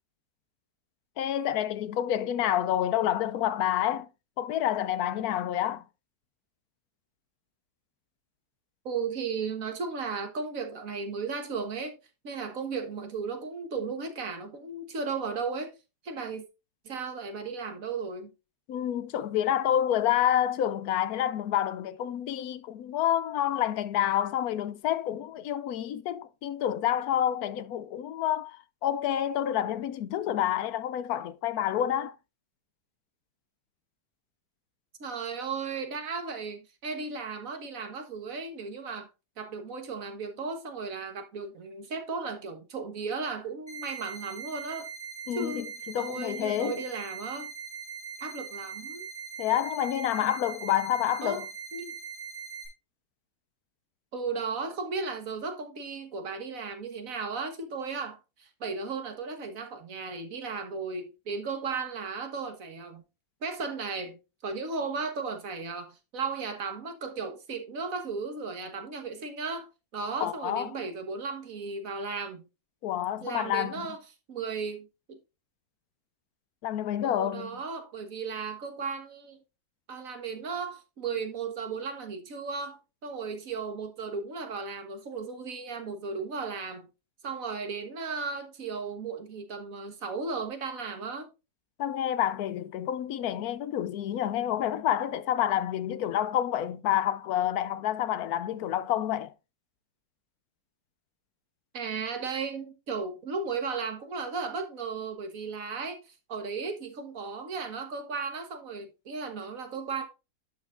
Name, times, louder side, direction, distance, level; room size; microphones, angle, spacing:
voice 1, 1.2-4.1 4.4-5.8 18.7-32.2 45.3-46.8 49.4-51.5 70.2-70.7 72.8-73.8 76.6-77.6 91.8-99.3, left 11 dB, 70° left, 1.0 m, -28 dB
voice 2, 8.8-12.0 12.2-15.7 16.0-16.4 16.8-18.3 35.0-39.1 39.4-44.9 45.3-47.5 48.2-49.0 51.2-51.4 51.7-52.0 54.1-63.0 63.4-69.7 69.9-72.4 73.2-74.0 74.3-75.2 77.0-79.4 79.9-86.9 87.2-91.3 101.7-110.1, right 4 dB, 55° right, 1.6 m, -35 dB
sound 1, 43.7-52.7, right 6 dB, 35° left, 4.6 m, -41 dB
11.0 x 6.3 x 2.5 m
omnidirectional pair, 1.8 m